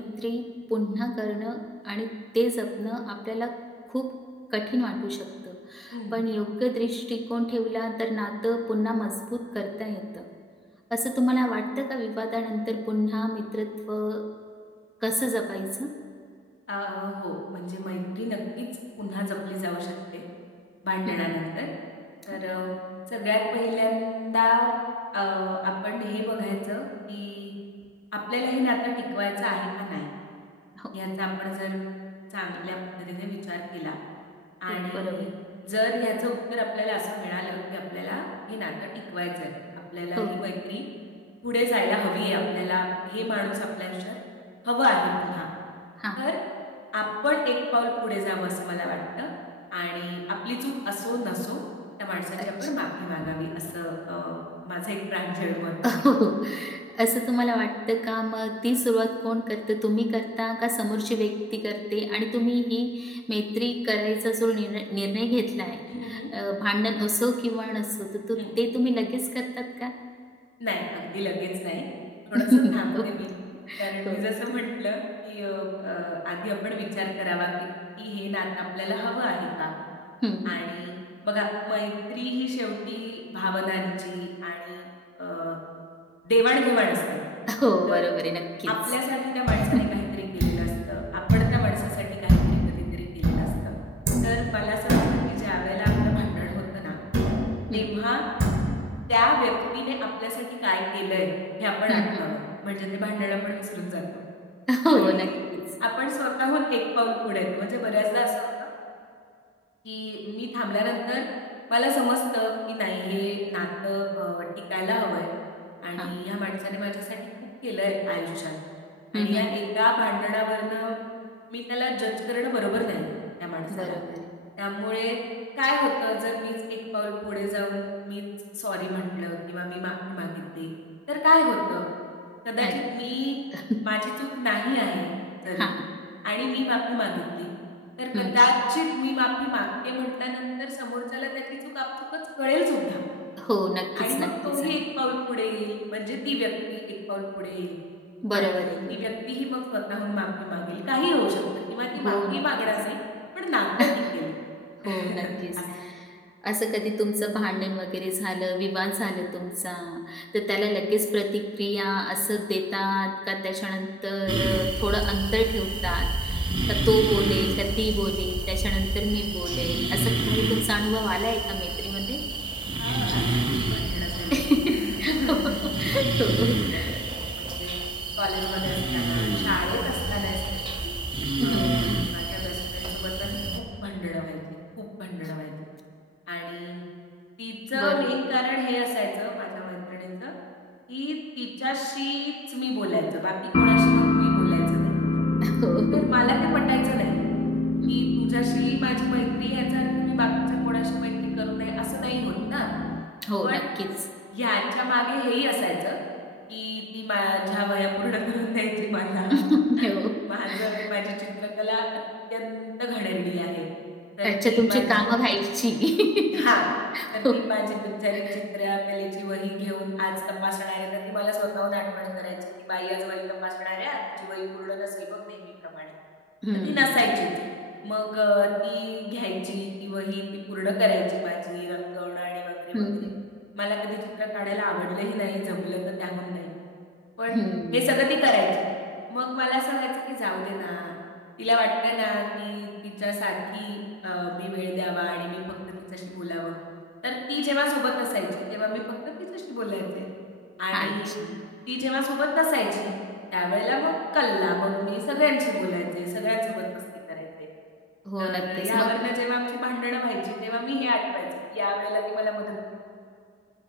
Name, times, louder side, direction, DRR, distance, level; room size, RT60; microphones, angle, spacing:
voice 1, 0.0-3.6 3.9-4.2 4.5-10.3 10.9-14.3 15.0-16.0 21.1-21.2 22.3-22.4 30.7-31.0 34.7-35.3 40.2-40.4 46.0-46.2 52.4-52.7 53.2-53.3 55.8-70.0 72.3-73.1 73.7-74.4 80.2-80.6 87.5-88.7 89.7-89.9 97.7-97.9 101.9-102.2 103.2-103.3 104.7-105.7 115.9-116.2 119.1-119.6 123.7-124.3 132.6-132.8 133.5-133.9 135.5-135.8 138.1-138.4 143.4-144.8 148.2-149.0 152.0-152.4 153.8-153.9 154.8-156.1 156.4-172.2 174.3-177.0 181.4-182.0 182.3-182.4 187.7-188.2 195.4-196.1 197.8-198.2 203.2-203.9 209.3-210.9 214.2-216.5 216.9-217.5 218.3-218.4 226.4-226.9 232.7-233.3 237.3-237.8 250.7-251.4 258.0-258.9, equal, ahead, 2 dB, 1.0 m, -27 dB
voice 2, 16.7-18.7 19.0-20.2 20.8-21.7 22.3-22.7 23.1-24.7 25.1-27.5 28.1-30.1 30.9-31.8 32.3-34.0 34.6-35.3 35.6-39.5 39.9-40.8 41.4-44.2 44.6-45.5 46.2-46.4 46.9-49.3 49.7-51.6 52.0-55.9 65.9-66.3 68.4-68.5 70.6-71.8 72.3-72.4 72.7-73.3 73.8-77.5 78.0-79.7 80.5-80.9 81.2-84.9 85.2-85.6 86.2-87.2 87.9-88.0 88.7-93.5 94.2-95.0 95.3-97.0 97.7-98.2 99.1-101.3 101.6-104.0 105.0-105.1 105.8-108.7 109.8-111.2 111.7-115.3 115.8-117.2 117.6-118.5 119.1-121.0 121.5-123.1 123.4-123.9 124.6-125.2 125.6-128.2 128.6-130.7 131.1-131.8 132.4-133.4 133.8-135.1 135.4-135.7 136.2-137.5 138.0-141.4 141.7-143.0 144.0-147.7 148.3-151.4 151.7-153.0 153.3-154.3 154.8-155.3 155.6-155.7 172.8-173.2 173.5-174.4 174.7-175.8 176.7-176.9 177.4-177.8 178.2-180.9 181.4-181.8 182.1-184.4 184.8-185.5 186.3-186.8 187.4-190.3 190.9-194.9 195.9-197.2 197.9-200.3 200.6-202.7 203.4-203.6 204.3-206.0 206.5-209.4 209.8-209.9 210.3-212.0 212.3-213.7 214.2-215.1 216.3-216.6 217.1-225.9 226.6-227.3 227.8-232.8 233.6-236.5 237.2-237.4 237.7-238.5 239.1-241.0 241.4-245.4 245.9-246.5 247.0-250.1 250.6-251.1 251.7-252.9 253.3-256.7 257.1-257.5 258.2-262.5, left 2 dB, 65° left, 0 dB, 2.2 m, -28 dB
Plucking an Elastic Band, 89.5-89.6 90.4-90.6 91.3-91.6 92.3-92.7 93.2-93.5 94.1-94.4 94.9-95.2 95.9-96.2 97.1-97.4 98.4-98.6, equal, 85° right, 2.8 m, -22 dB
Sleeping Campers, 164.3-183.6, right 2 dB, 25° right, 0.7 m, -28 dB
sound 1, 193.5-203.0, left 2 dB, 30° left, 0.3 m, -24 dB
23.5 x 7.9 x 5.4 m, 2.1 s
head